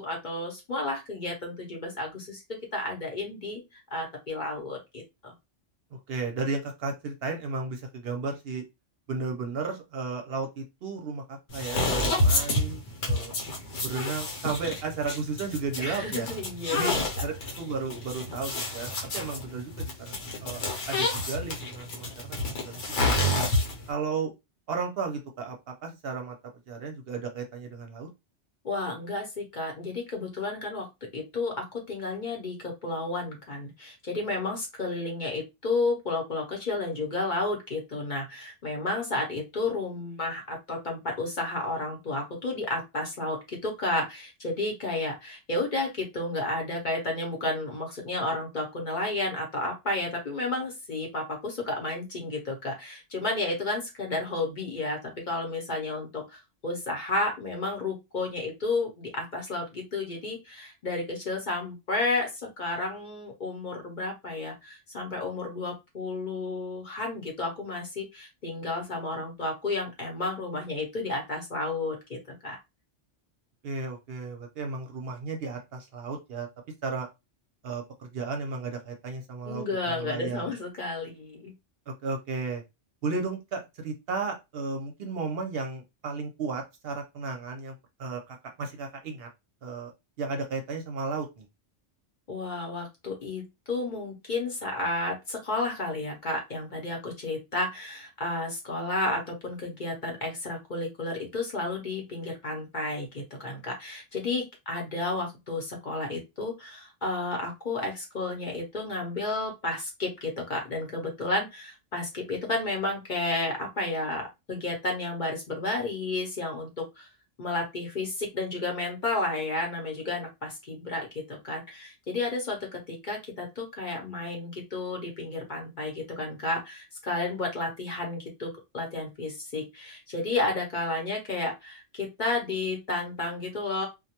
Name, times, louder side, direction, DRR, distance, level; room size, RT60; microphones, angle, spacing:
voice 1, 0.0-2.4 2.7-5.3 15.8-17.0 28.6-30.9 31.1-55.0 55.3-62.3 62.6-72.6 79.4-81.5 92.3-117.1 117.4-133.9, left 2 dB, 50° left, 0 dB, 0.7 m, -32 dB
voice 2, 6.1-8.6 9.1-13.3 13.8-16.3 16.7-16.9 17.2-20.6 20.9-23.4 23.9-24.3 24.7-26.4 26.7-28.1 73.6-76.5 76.8-77.1 77.6-80.5 81.9-82.6 83.0-87.7 88.0-89.3 89.6-89.9 90.2-91.4, right 4 dB, 65° right, 4 dB, 0.7 m, -34 dB
sound 1, 11.5-23.9, left 2 dB, 75° left, 1.0 m, -29 dB
2.3 x 2.1 x 2.8 m, 0.23 s
omnidirectional pair, 1.2 m